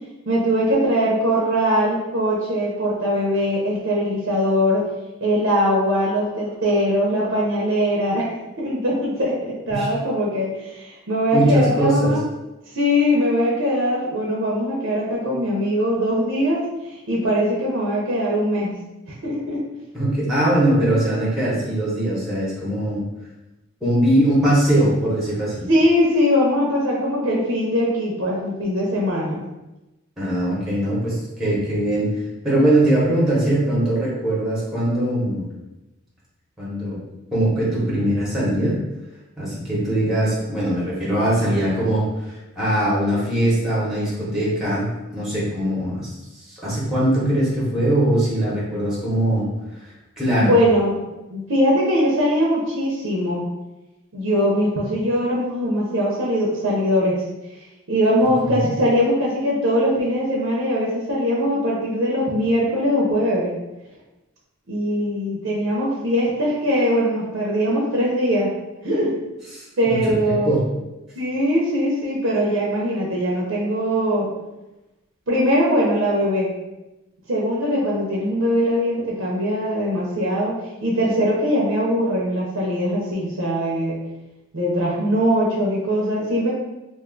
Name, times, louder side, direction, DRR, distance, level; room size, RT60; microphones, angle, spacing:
voice 1, 0.3-4.9 5.2-8.3 8.6-12.2 12.7-18.8 19.2-19.6 25.7-29.4 50.3-51.0 51.3-53.4 54.1-57.2 57.9-63.5 64.7-68.5 68.8-69.2 69.8-70.6 71.2-74.3 75.3-76.5 77.3-84.0 84.5-86.5, equal, 75° right, -4 dB, 0.7 m, -21 dB
voice 2, 11.3-12.2 19.9-23.0 23.8-25.6 30.2-32.1 32.4-35.4 36.6-37.0 37.3-38.7 39.4-49.5 50.2-50.5 58.5-58.7 69.5-70.6, right 1 dB, ahead, -7 dB, 0.8 m, -21 dB
2.6 x 2.3 x 3.7 m, 1.0 s
head